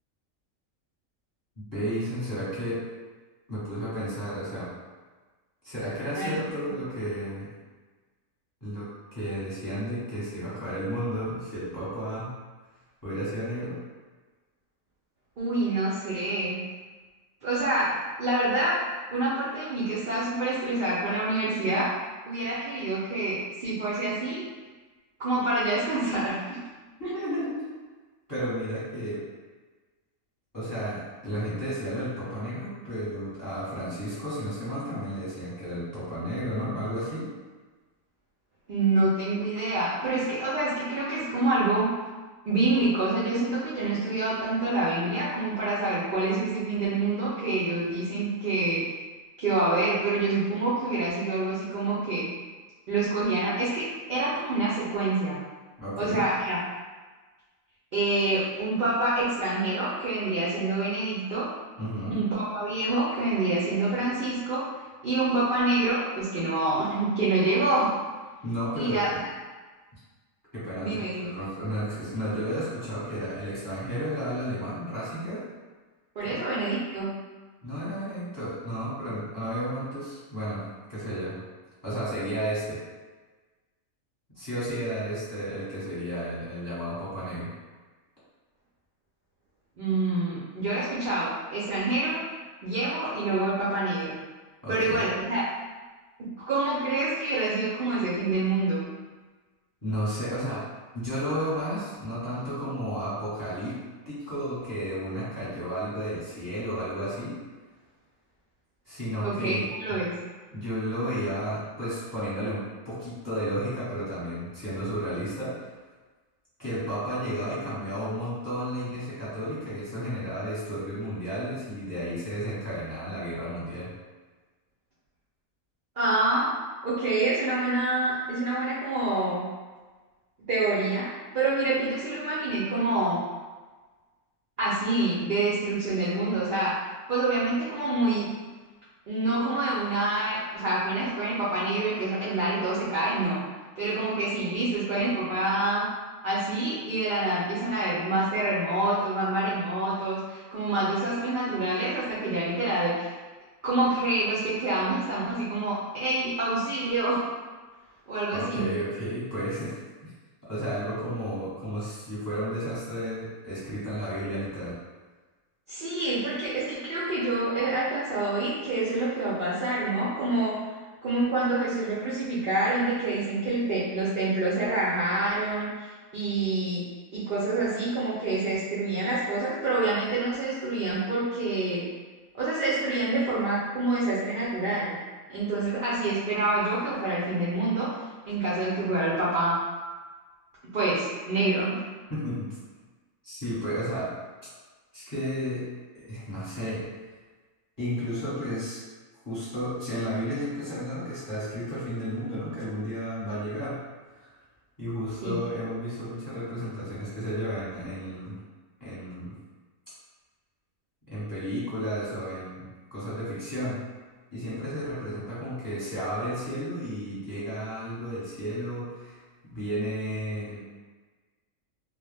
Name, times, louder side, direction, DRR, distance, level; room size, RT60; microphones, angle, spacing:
voice 1, 1.7-2.8 3.5-4.7 5.6-7.5 8.6-12.4 13.0-13.8 27.0-27.6 28.3-29.2 30.5-37.3 55.8-56.3 61.8-62.2 68.4-69.2 70.5-70.9 71.2-75.4 76.3-76.4 77.6-80.6 80.9-81.4 81.8-82.8 84.4-87.5 94.6-95.0 99.8-100.6 100.9-107.4 108.9-110.0 110.5-115.7 116.6-123.9 158.3-159.7 160.0-160.1 160.4-164.7 192.1-192.6 193.2-194.2 194.9-195.7 196.1-196.9 197.8-198.8 199.2-203.8 204.2-204.3 204.8-208.4 208.8-209.4 211.1-213.8 214.3-219.2 219.5-220.6, equal, 15° left, -11 dB, 0.9 m, -32 dB
voice 2, 15.4-16.6 17.4-18.8 19.1-21.9 22.3-24.4 25.2-26.6 38.7-41.9 42.5-48.8 49.4-52.3 52.9-55.4 56.0-56.6 57.9-61.5 62.1-64.6 65.0-67.9 68.7-69.1 70.8-71.3 76.2-77.1 89.8-92.2 92.6-94.2 94.7-95.5 96.2-98.9 109.2-110.1 126.0-126.5 126.8-129.5 130.5-133.2 134.6-136.7 137.1-138.3 139.1-143.4 143.8-145.9 146.2-153.1 153.6-157.3 158.1-158.7 165.7-170.6 171.0-176.9 177.1-181.8 182.3-185.0 185.3-188.0 188.3-189.6 190.7-191.8 205.2-205.4, right 2 dB, 60° right, -8 dB, 0.5 m, -27 dB
2.2 x 2.1 x 3.2 m, 1.3 s
omnidirectional pair, 1.4 m